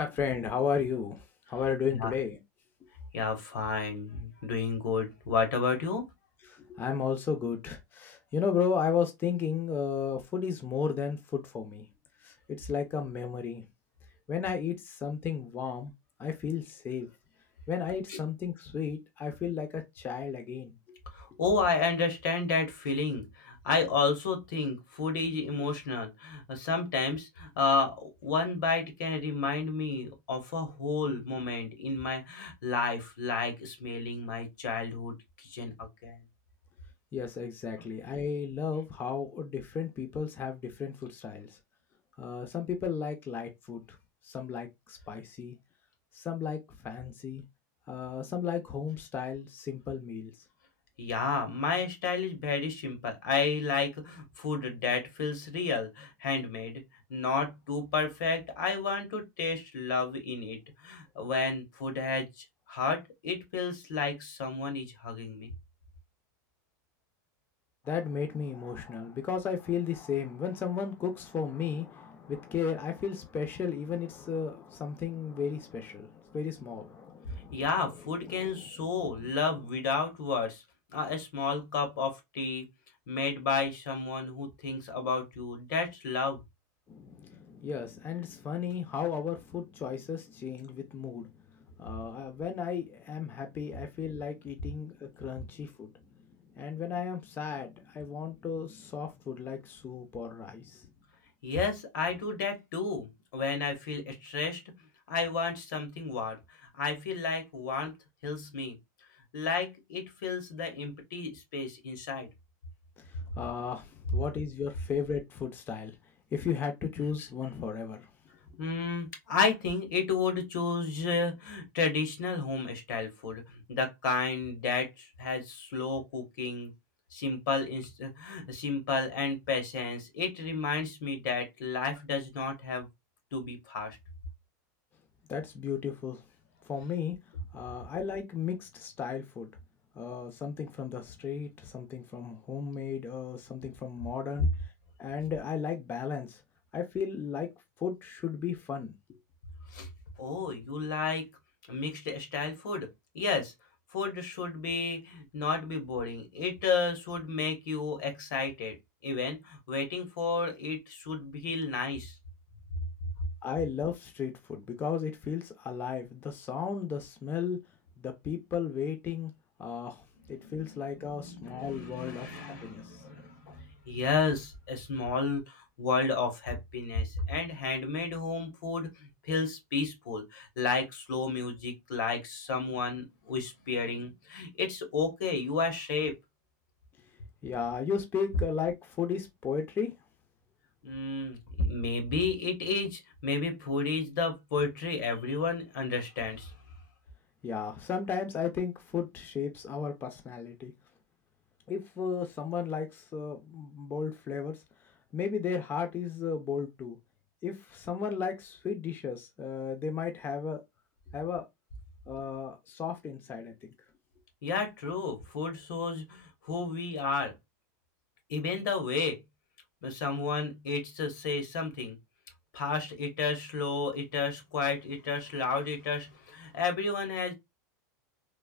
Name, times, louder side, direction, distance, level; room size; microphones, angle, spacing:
voice 1, 0.0-2.4 6.5-11.9 12.2-13.6 14.3-15.9 16.2-17.1 17.7-20.8 37.1-41.6 42.2-43.8 44.2-45.6 46.1-47.4 47.9-50.3 67.9-77.6 78.3-78.6 79.0-79.1 86.9-91.3 91.8-95.9 96.6-100.9 113.4-115.9 116.3-118.0 135.3-136.2 136.7-137.2 137.5-139.5 140.0-144.5 145.0-146.4 146.7-147.5 147.8-148.9 163.4-167.6 168.0-169.3 169.6-170.0 170.3-173.0 187.4-189.9 197.4-200.7 201.7-204.6 205.1-207.0 207.4-210.6 211.1-211.4 212.1-213.7, left 7 dB, 20° left, 0.4 m, -34 dB
voice 2, 3.1-6.1 18.1-18.2 21.1-36.2 37.8-37.9 51.0-56.8 57.1-65.5 77.5-80.6 80.9-82.6 83.1-86.4 101.4-104.7 105.1-106.4 106.8-107.9 108.2-108.8 109.3-112.3 118.6-126.7 127.1-132.9 133.3-134.0 149.7-149.9 150.2-151.3 151.7-152.9 153.1-153.5 153.9-158.8 159.0-162.1 170.4-170.8 171.1-186.2 190.8-196.5 214.4-217.3 218.3-219.2 219.8-222.0 222.5-227.3, left 4 dB, 85° left, 1.0 m, -32 dB
3.2 x 2.0 x 2.3 m
supercardioid pair, 150°, 10 cm